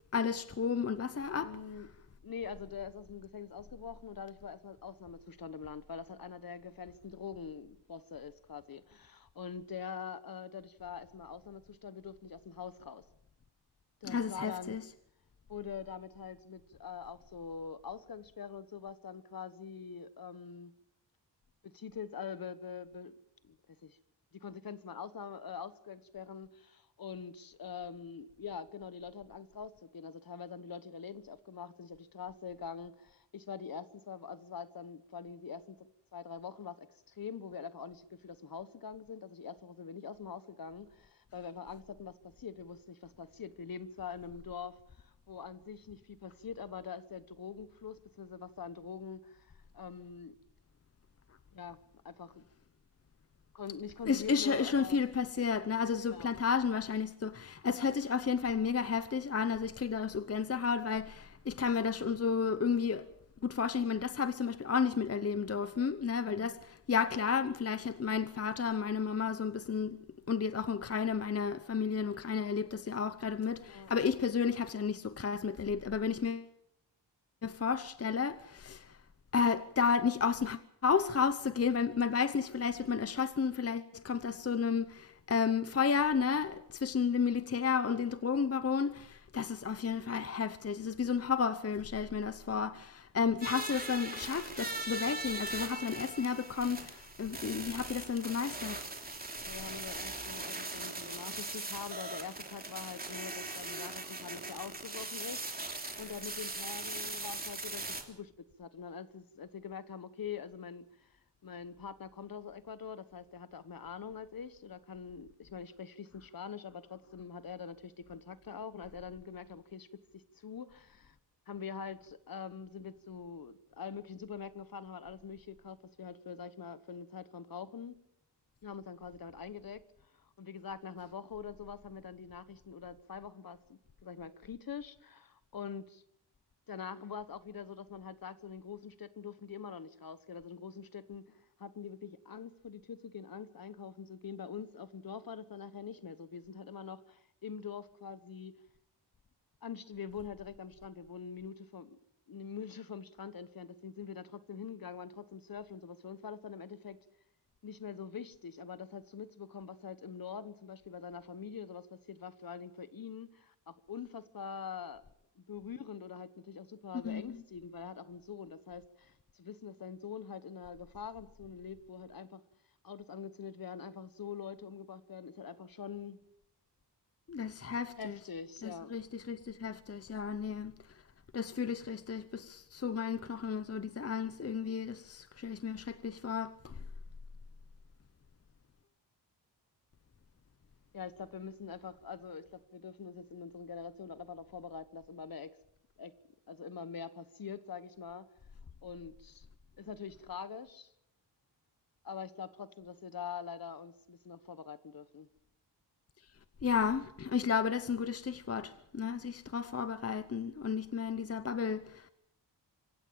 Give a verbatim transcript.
alles Strom und Wasser ab? Nee, also der ist aus dem Gefängnis ausgebrochen und dadurch war erstmal Ausnahmezustand im Land, weil das halt einer der gefährlichsten Drogenbosse ist quasi. Und der, äh, dadurch war erstmal Ausnahmezustand, wir durften nicht aus dem Haus raus. Das, das ist heftig. Dann, wurde damit halt mit äh, auch so Ausgangssperren und sowas dann quasi ähm, betitelt, also be, be, be, weiß ich, die Konsequenzen waren Ausnahme, äh, Ausgangssperren. Und ähm, ja, genau, die Leute hatten Angst rauszugehen. Also teilweise haben die Leute ihre Läden nicht aufgemacht, sind nicht auf die Straße gegangen. Ich war die ersten zwei, also es war jetzt dann vor allem die ersten zwei, drei Wochen war es extrem, wo wir einfach auch nicht gefühlt aus dem Haus gegangen sind. Also die erste Woche sind wir nicht aus dem Haus gegangen, weil wir einfach Angst hatten, was passiert. Wir wussten nicht, was passiert. Wir leben zwar in einem Dorf, wo an sich nicht viel passiert, aber da ist der Drogenfluss, beziehungsweise was da an Drogen, ähm, ja, einfach... Nicht ist, ist, ist schon viel passiert, ne? Also so ja. Plantagen wahrscheinlich so. Es hört sich auf jeden Fall mega heftig an, also ich kriege da so Gänsehaut, weil ich kann mir das schon so irgendwie gut vorstellen. Ich meine, das habe ich zum Beispiel auch nicht miterleben dürfen, ne? Weil das, ja klar, vielleicht hat mein Vater, meine Mama so ein bisschen, und jetzt auch in Ukraine, meine Familie in Ukraine erlebt das ja auch gerade mit, ja. Aber ich persönlich habe es ja nicht so krass miterlebt. Aber wenn ich mir vorstelle, äh, da nicht aus dem Haus rauszugehen, weil man weiß nicht, vielleicht wird man erschossen, vielleicht kommt das zu einem ähm, Feuer, ne, zwischen dem Militär und den Drogenbaronen. Das ist auf jeden Fall heftig. Das ist wie so ein Horrorfilm, stelle ich mir das vor. Ähm, wie hast du das dann geschafft, das zu bewältigen? Also wo hast du dein Essen herbekommen? Wie habt ihr das dann gemeistert? Wir haben ja nachrichtig haben, weil der erste Tag war halt nur, dass dann die Nachrichten kamen, dass er ausgebrochen ist. Und dann mit den Tagen war es halt so, dass es zugespitzt hat. Und dann, als, es, als wir gemerkt haben, okay, also mein, mein Partner kommt aus Ecuador, das heißt, der hatte auch mehr Ahnung als ich. Oder kann, ich meine, ich spreche fließend Spanisch, aber trotzdem hat er dann natürlich die Kontakte auch. Und als er dann gemerkt hat, okay, es spitzt sich zu, haben wir halt, ähm, sind wir zu allen möglichen Supermärkten gefahren, haben halt alles Mögliche gekauft, was wir halt für, sag ich mal, für einen Zeitraum brauchen. Und haben uns dann quasi damit eingedeckt. Und wie gesagt, nach einer Woche oder sowas haben wir dann die Nachrichten, oder zwei Wochen war es, sag ich mal, kritisch. Und danach war es auch wieder so, dass man halt sagt, so in den großen Städten durften die immer noch nicht rausgehen. Also in großen Städten hatten die wirklich Angst, vor die Tür zu gehen, Angst, einkaufen zu gehen. Bei uns auf dem Dorf war das dann nachher nicht mehr so. Wir sind halt immer noch im Dorf quasi, an, wir wohnen halt direkt am Strand, wir wohnen eine Minute vom, eine Minute vom Strand entfernt. Deswegen sind wir da trotzdem hingegangen, waren trotzdem surfen und sowas. Für uns war das dann im Endeffekt nicht mehr so wichtig. Aber das halt so mitzubekommen, was halt im Norden zum Beispiel bei seiner Familie sowas passiert, war vor allen Dingen für ihn auch unfassbar berührend oder halt natürlich auch super mhm. beängstigend, weil er hat auch einen Sohn. Das heißt, zu wissen, dass sein Sohn halt in einer Gefahrenzone lebt, wo halt einfach Autos angezündet werden, einfach so Leute umgebracht werden, ist halt einfach schon das ist heftig. heftig das ja. ist richtig, richtig heftig. Ja, nee. Das fühle ich richtig bis zu meinen Knochen. So diese Angst irgendwie, das stelle ich mir schrecklich vor. Ja, ich glaube, wir müssen einfach, also ich glaube, wir dürfen uns jetzt in unserer Generation auch einfach noch vorbereiten, dass immer mehr, ex, ex, also immer mehr passiert, sage ich mal. Und ist natürlich tragisch, aber ich glaube trotzdem, dass wir da leider uns ein bisschen noch vorbereiten dürfen. Ja, ich glaube, das ist ein gutes Stichwort, ne? Sich darauf vorbereiten und nicht mehr in dieser Bubble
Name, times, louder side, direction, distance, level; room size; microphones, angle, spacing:
voice 1, 0.1-1.5 14.0-14.8 54.1-63.1 63.4-70.0 70.3-76.5 77.4-79.0 79.3-98.8 167.0-167.4 177.3-178.2 178.6-180.7 181.3-186.8 206.6-212.1, left 6 dB, 35° left, 0.8 m, -32 dB
voice 2, 1.4-1.9 2.2-13.0 14.0-14.8 15.5-20.7 21.6-23.1 23.4-23.6 23.8-24.0 24.3-50.3 51.5-51.8 52.0-52.5 53.5-55.0 56.0-56.3 66.2-66.5 73.7-73.9 99.4-111.1 111.4-119.9 120.1-121.1 121.5-127.9 128.6-129.8 130.4-136.0 136.7-148.5 149.6-152.0 152.3-157.0 157.6-165.0 165.4-172.4 172.8-176.2 178.0-178.9 190.9-195.5 196.0-196.1 196.5-198.3 198.8-199.4 199.8-200.9 202.0-205.3, left 7 dB, 55° left, 1.2 m, -44 dB
sound 1, 93.4-108.0, right 2 dB, 20° right, 3.0 m, -40 dB
25.5 x 16.0 x 7.5 m
wide cardioid pair, 135°, 42 cm